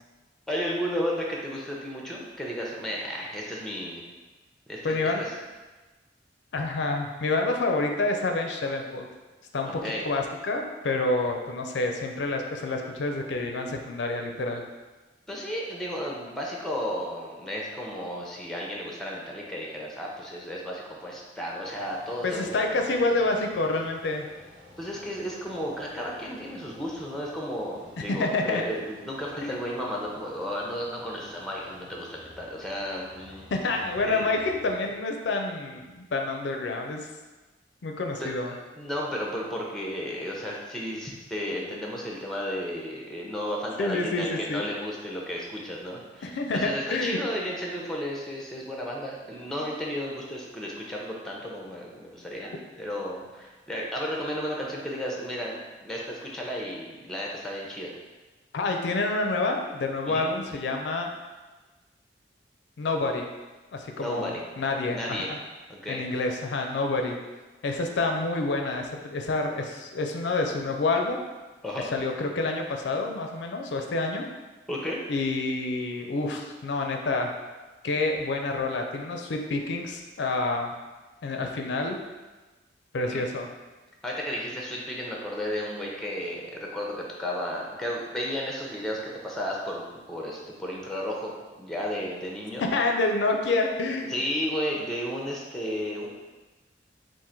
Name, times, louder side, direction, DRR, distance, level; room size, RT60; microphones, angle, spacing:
voice 1, 0.5-4.0 4.7-5.3 9.7-10.1 15.3-22.8 24.8-33.5 34.0-34.2 38.2-57.9 60.1-60.3 64.0-64.4 64.9-65.3 65.7-66.0 71.6-71.9 74.7-75.0 83.0-83.3 84.0-92.6 94.1-96.1, equal, 5° left, -2 dB, 0.6 m, -33 dB
voice 2, 4.8-5.2 6.5-9.1 9.5-14.6 22.2-24.3 28.1-28.6 29.4-29.6 33.5-37.1 37.8-38.5 43.8-44.7 46.2-47.2 58.5-61.1 62.8-63.3 63.7-65.4 65.9-67.2 67.6-71.2 71.9-74.3 75.1-77.3 77.8-80.8 81.2-82.0 82.9-83.5 92.7-94.1, left 2 dB, 70° left, 3 dB, 0.4 m, -28 dB
sound 1, 21.6-34.9, left 1 dB, 30° right, 1.0 m, -52 dB
3.7 x 2.5 x 4.3 m, 1.2 s
head